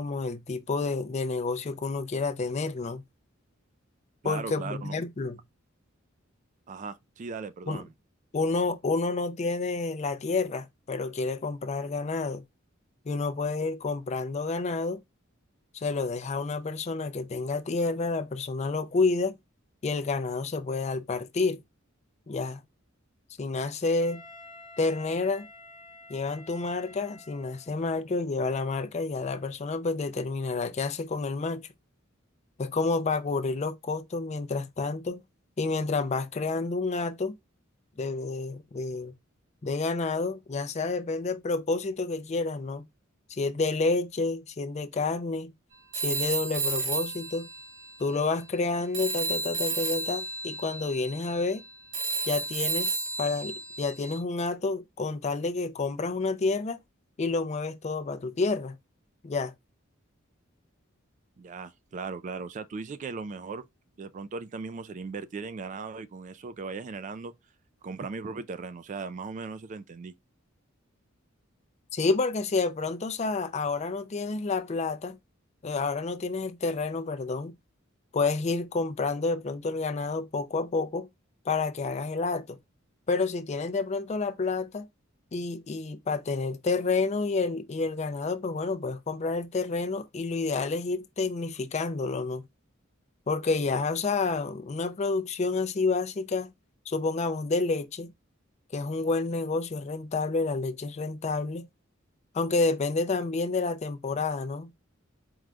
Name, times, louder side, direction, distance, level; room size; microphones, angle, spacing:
voice 1, 0.0-3.0 4.2-5.4 7.7-7.8 8.3-12.4 13.1-15.0 15.7-19.3 19.8-21.6 22.3-22.6 23.4-24.2 24.8-25.5 26.1-31.6 32.6-35.2 35.6-37.3 38.0-39.1 39.6-42.8 43.3-45.5 46.0-47.5 48.0-51.6 52.3-56.8 57.2-58.7 59.2-59.5 71.9-75.2 75.6-77.5 78.1-81.1 81.5-82.6 83.1-84.9 85.3-92.4 93.3-96.5 96.9-98.1 98.7-101.7 102.3-104.7, left 3 dB, 35° left, 0.4 m, -29 dB
voice 2, 4.2-5.0 6.7-7.9 61.4-63.7 64.0-67.3 67.8-70.1, right 4 dB, 40° right, 0.3 m, -38 dB
Wind instrument woodwind instrument, 24.0-27.8, left 2 dB, 15° right, 0.9 m, -50 dB
Telephone, 45.9-48.7 48.9-54.2, right 3 dB, 60° right, 0.9 m, -32 dB
4.7 x 2.2 x 3.6 m
head